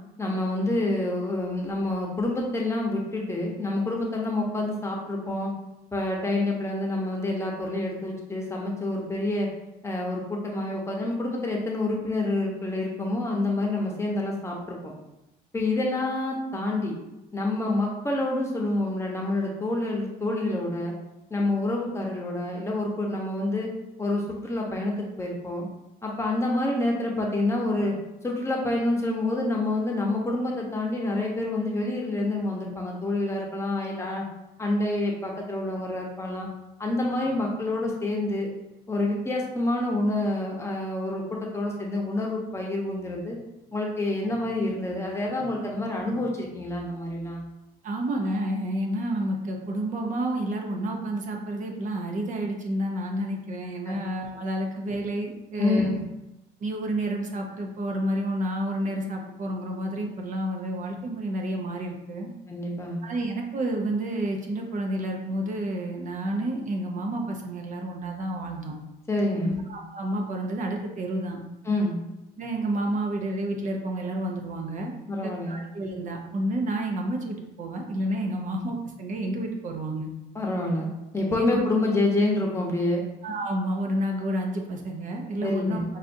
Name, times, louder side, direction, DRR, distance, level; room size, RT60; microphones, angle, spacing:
voice 1, 0.2-5.5 5.9-9.5 9.8-14.9 15.5-17.0 17.3-20.9 21.3-23.7 24.0-25.7 26.0-27.9 28.2-34.2 34.6-36.5 36.8-38.5 38.9-43.4 43.7-47.4 53.9-54.0 55.6-55.8 62.5-63.0 69.1-69.6 71.6-72.0 75.1-75.6 80.3-83.0 85.4-85.8, left 2 dB, 15° left, -1 dB, 0.8 m, -27 dB
voice 2, 47.8-56.0 56.6-62.3 63.0-68.7 69.3-71.4 72.4-74.9 75.2-80.1 81.3-81.6 83.2-85.8, right 1 dB, 50° right, 2 dB, 0.7 m, -30 dB
5.6 x 2.5 x 2.6 m, 0.95 s
cardioid pair, 110°, 17 cm